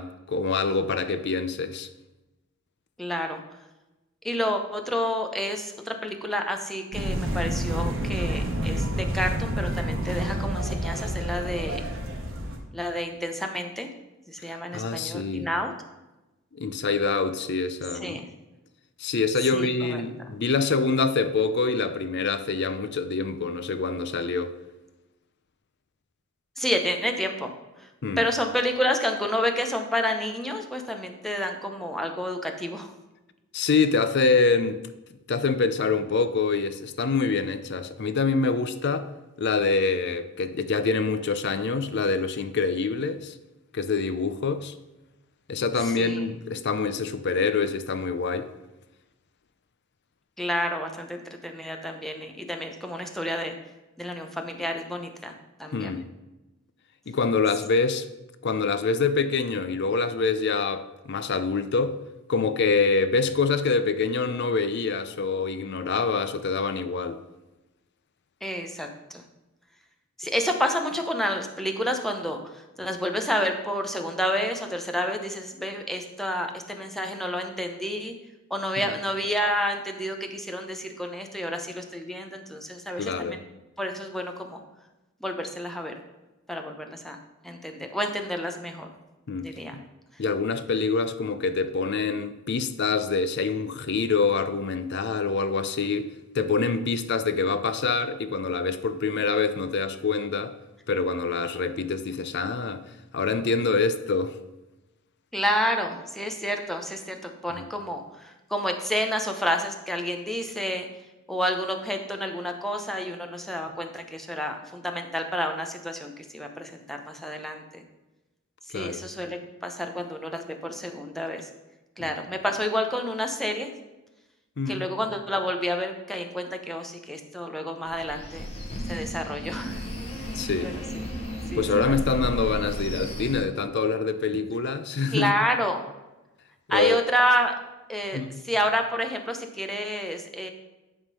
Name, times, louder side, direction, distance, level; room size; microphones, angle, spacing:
voice 1, 0.0-1.9 14.5-15.5 16.5-18.2 19.0-24.5 28.0-28.2 33.5-34.8 35.3-39.1 39.4-43.3 43.7-44.7 45.5-48.5 55.7-56.1 57.1-58.1 58.4-61.9 62.3-67.2 78.8-78.9 83.0-83.4 89.3-89.5 89.7-89.8 90.2-100.5 100.9-102.8 103.1-104.4 107.5-107.6 118.7-119.0 122.0-122.1 124.6-124.8 130.3-130.7 131.5-135.3 136.7-137.0 138.1-138.4, left 4 dB, 55° left, 0.5 m, -25 dB
voice 2, 3.0-3.4 4.2-11.8 12.7-13.9 14.3-15.7 18.0-18.3 19.5-20.0 26.6-27.5 27.8-27.9 28.2-32.9 45.8-46.3 50.4-53.5 54.0-56.0 68.4-69.2 70.2-78.1 78.5-83.5 83.8-84.6 85.2-85.9 86.5-87.2 87.4-88.9 89.4-89.8 105.3-110.9 111.3-117.8 118.7-121.5 122.0-123.7 124.7-128.5 128.9-129.9 130.6-130.7 131.5-132.0 135.1-135.9 136.7-137.6 137.9-140.5, equal, ahead, 0.7 m, -29 dB
sound 1, 6.9-12.6, equal, 65° right, 1.6 m, -29 dB
sound 2, 127.8-133.4, equal, 30° left, 1.2 m, -33 dB
10.0 x 3.7 x 5.3 m
head